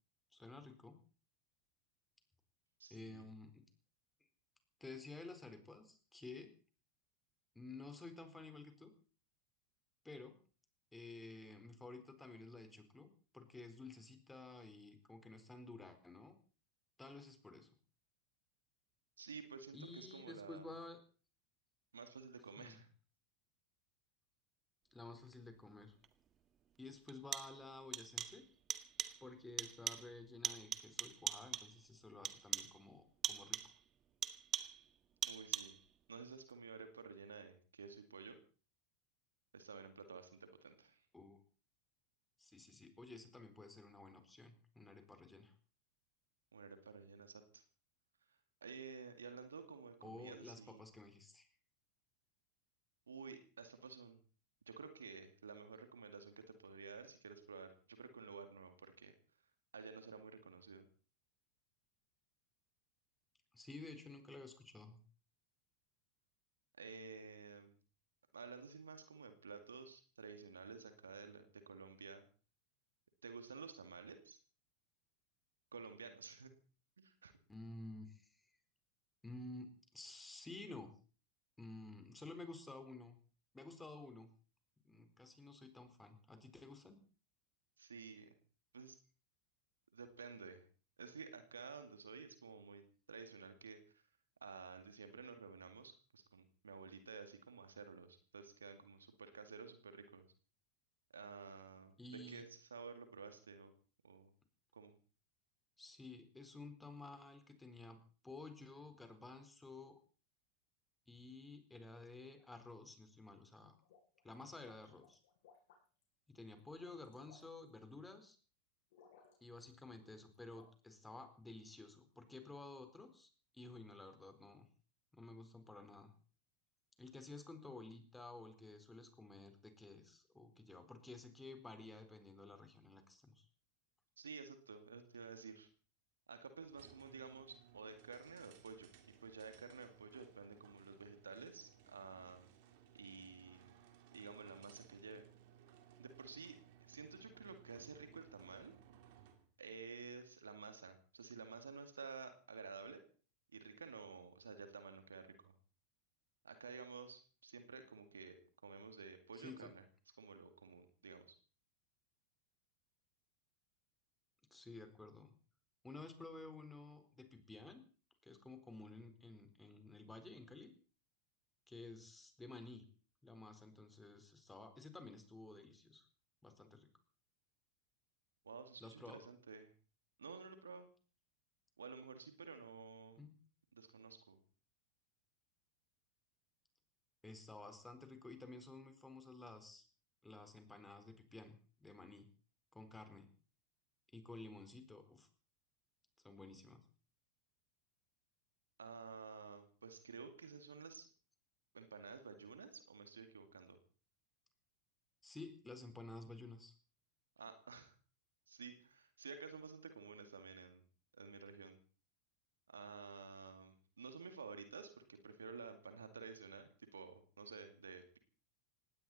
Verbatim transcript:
Suena rico. Sí. Em, Te decía de las arepas que no soy tan fan igual que tú, pero eh, mi favorita también es la de choclo, porque es dulcecita y como que no es tan dura, ¿no? Tal vez es por eso. Sí, pues siento que es Y como después la va más fácil de comer. hmm, la más fácil de comer. Y después va la boyacense, porque está rellena de queso y cuajada, entonces eso lo hace también como, como rico. Uy, sí. No sé si has comido arepa rellena de queso y pollo. Es también un plato bastante potente. Uh, sí, sí, sí. Oye, ese también puede ser una buena opción, una arepa rellena. Una arepa rellena, exacto. Eh, y hablando como de O comidas las así. papas que me dijiste. Uy, las papas son. Yo creo que la mejor recomendación que te podría dar si quieres probar. Yo creo que un lugar nuevo, porque allá no será muy reconocido. Sí, de hecho nunca lo había escuchado. Eh, Hablando así más como de platos tradicionales acá de, la- de Colombia, ¿te gustan los tamales? Colombianos. Mm, mm, sí, no. Mm, solo me ha gustado uno. Me ha gustado uno. Mm, Casi no soy tan fan. ¿A ti te gustan? Sí, pues depende. Es que acá donde soy es como muy tradicional que ah, en diciembre nos reunamos pues con mi abuelita y así como hacerlos. Entonces quedan como súper caseros, súper ricos. Ah, ¿de qué Y sabor lo probaste o, o cómo? sí, es un tamal que tenía pollo, garbanzo y era de arroz, si no estoy mal. O sea, la masa era de arroz. Y tenía pollo, garbanzo, verduras y básicamente eso. Pero estaba delicioso. Porque he probado otros y, uy, no, la verdad, no, no me gustan para nada. El que hacías con tu abuelita o el que sueles comer, ¿de qué es? ¿O qué lleva? Porque sé que varía dependiendo de la región en la que estemos. Sí, exacto, eso te iba a decir. Acá pues es más común, digamos, o de carne o de pollo. Y pues ya de carne o de pollo depende como los vegetales ah, y digamos la masa que lleve. De por sí, siento yo que lo que hace rico el tamal es la masa. O sea, si la masa no está agradable y rica, no, o sea, ya el tamal no queda rico. Acá, digamos, siempre como que comemos de pollo o Sí, to- carne. Es como lo común, digamos. sí, de acuerdo. Una vez probé uno de pipián, que es como común en, en, en el valle, en Cali, que es de maní, la masa, entonces estaba, ese también estuvo delicioso, bastante rico. Wow, se ¿Lo has escucha probado? interesante. No, no lo he probado. O a lo mejor sí, pero no Mm. desconozco. Está bastante rico y también son muy famosas las, las empanadas de pipián, de maní, con carne y con limoncito. Uf, son buenísimas. Ah, pues creo que esas son las empanadas bayunas, o me estoy equivocando. Sí, las empanadas bayunas. Ah, sí, sí, acá son bastante comunes también en, en mi región. Ah, no son mis favoritas porque prefiero la empanada tradicional, tipo, no sé, de pi-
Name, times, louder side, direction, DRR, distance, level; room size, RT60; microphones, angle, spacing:
voice 1, 0.3-1.0 2.9-3.7 4.8-6.5 7.5-8.9 10.0-10.4 10.9-16.4 17.0-17.7 19.7-21.0 22.6-22.8 24.9-25.9 26.8-28.4 29.2-33.7 41.1-41.4 42.4-45.5 50.0-51.5 63.5-65.0 77.5-78.4 79.2-80.9 81.6-83.2 83.5-84.3 84.8-87.0 102.0-102.5 105.8-108.0 108.2-110.0 111.1-113.8 114.2-115.2 116.3-118.4 119.4-124.7 125.1-126.1 127.0-133.5 159.3-159.7 164.5-165.3 165.8-167.8 168.2-170.7 171.7-172.9 173.2-176.1 176.4-176.9 178.8-179.2 183.2-183.4 187.2-189.9 190.2-192.3 192.7-193.3 194.1-195.3 196.2-196.9 205.2-206.8, left 3 dB, 10° left, 7 dB, 4.2 m, -53 dB
voice 2, 2.8-3.3 19.2-20.7 21.9-22.9 35.2-35.8 36.1-38.4 39.5-41.0 46.5-47.6 48.6-50.8 53.1-54.2 54.7-59.1 59.7-60.9 66.8-67.7 68.3-72.2 73.2-74.4 75.7-76.5 77.0-77.3 87.8-88.4 88.7-89.0 89.9-90.7 91.0-93.8 94.4-100.3 101.1-101.9 102.3-102.5 102.7-103.7 104.0-104.3 104.7-105.0 134.2-135.7 136.3-138.9 139.2-142.5 142.9-143.7 144.1-145.3 146.0-148.7 149.6-153.0 153.5-155.5 156.4-158.4 158.6-159.8 160.2-161.4 178.4-179.7 180.2-180.9 181.8-183.2 183.7-184.4 198.8-201.1 201.7-203.8 207.4-207.9 208.5-210.8 211.2-211.8 212.7-218.2, right 5 dB, 85° right, 9 dB, 2.3 m, -52 dB
sound 1, 26.0-26.1 27.1-27.7 27.9-28.4 28.7-29.3 29.6-30.2 30.4-31.8 32.2-32.8 33.2-33.8 34.2-34.9 35.2-35.8, right 9 dB, 35° right, 1.7 m, -42 dB
sound 2, 113.8-116.0 116.6-117.7 118.9-119.7 120.0-120.7, left 6 dB, 65° left, 7.9 m, -66 dB
sound 3, 136.7-149.5, right 10 dB, 60° right, 3.0 m, -64 dB
19.0 x 17.0 x 4.3 m, 0.38 s
hypercardioid pair, 90°, 0 cm